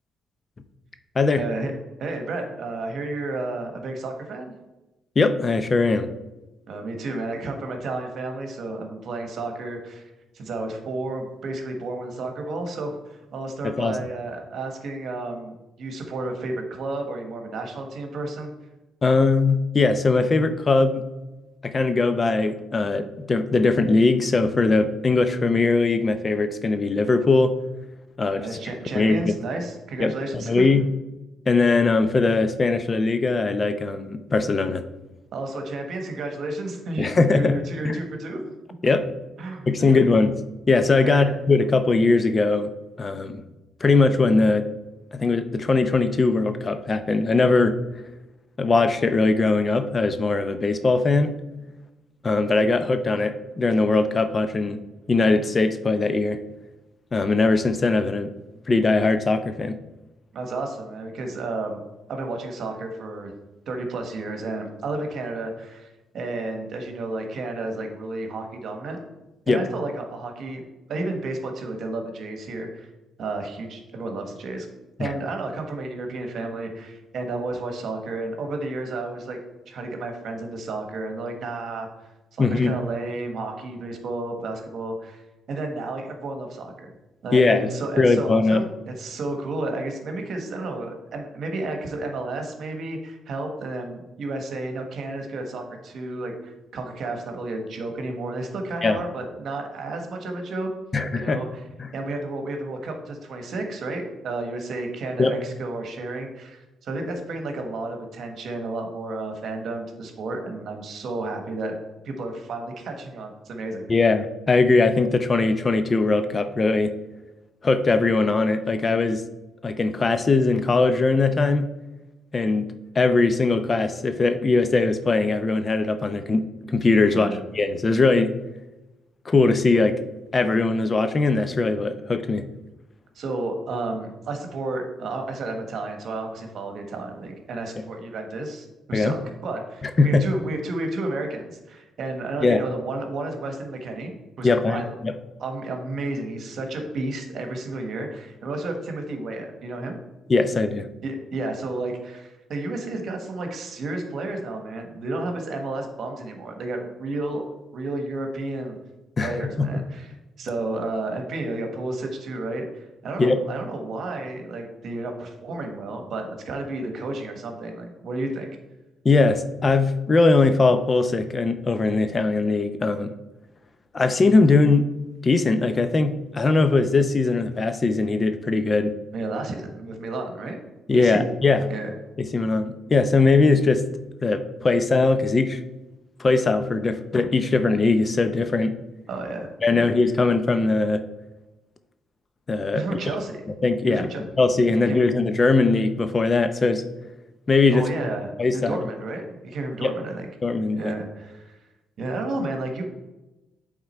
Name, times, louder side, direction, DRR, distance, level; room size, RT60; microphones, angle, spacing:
voice 1, 1.3-1.7 2.0-4.5 6.7-10.0 10.3-18.5 28.3-30.7 35.3-38.4 39.4-40.0 41.0-41.3 60.3-61.8 62.1-63.3 63.7-65.9 66.1-69.0 69.5-70.6 70.9-72.9 73.2-74.7 75.0-79.4 79.7-81.9 82.4-85.2 85.5-86.9 87.2-100.7 101.1-101.6 101.9-111.7 112.0-113.8 127.1-127.4 133.1-144.9 145.4-150.0 151.0-157.4 157.7-158.8 159.2-168.5 179.1-180.6 180.9-181.3 181.7-181.9 189.1-189.9 192.7-193.4 193.8-194.2 194.9-195.1 197.7-200.3 200.7-201.6 202.0-202.8, right 2 dB, 65° right, 4 dB, 1.2 m, -32 dB
voice 2, 5.2-6.1 13.8-14.0 19.0-21.1 21.6-27.5 28.2-28.5 28.9-29.3 30.0-30.8 31.5-34.8 37.0-37.6 37.8-38.0 38.8-39.1 39.7-40.4 40.7-42.7 43.0-43.4 43.8-44.7 45.1-47.7 48.6-51.4 52.2-54.8 55.1-56.4 57.1-58.3 58.7-59.8 69.5-69.6 75.0-75.1 82.4-82.7 87.3-87.7 88.0-88.7 98.8-99.0 100.9-101.4 101.8-101.9 105.2-105.4 113.9-116.9 117.6-119.2 119.6-121.7 122.3-122.7 123.0-128.3 129.3-129.9 130.3-132.4 138.9-139.1 139.8-140.2 142.4-142.6 144.4-145.1 150.3-150.9 159.2-159.8 163.2-163.4 169.0-173.1 173.9-174.9 175.2-178.9 180.9-181.6 182.2-183.8 184.2-185.6 186.2-188.7 189.6-191.0 192.5-192.8 193.6-194.1 194.4-196.8 197.5-197.8 198.4-198.9 199.8-199.9 200.4-200.9, left 3 dB, 35° left, 9 dB, 0.5 m, -20 dB
7.9 x 3.7 x 4.3 m, 1.0 s
cardioid pair, 90°, 0 cm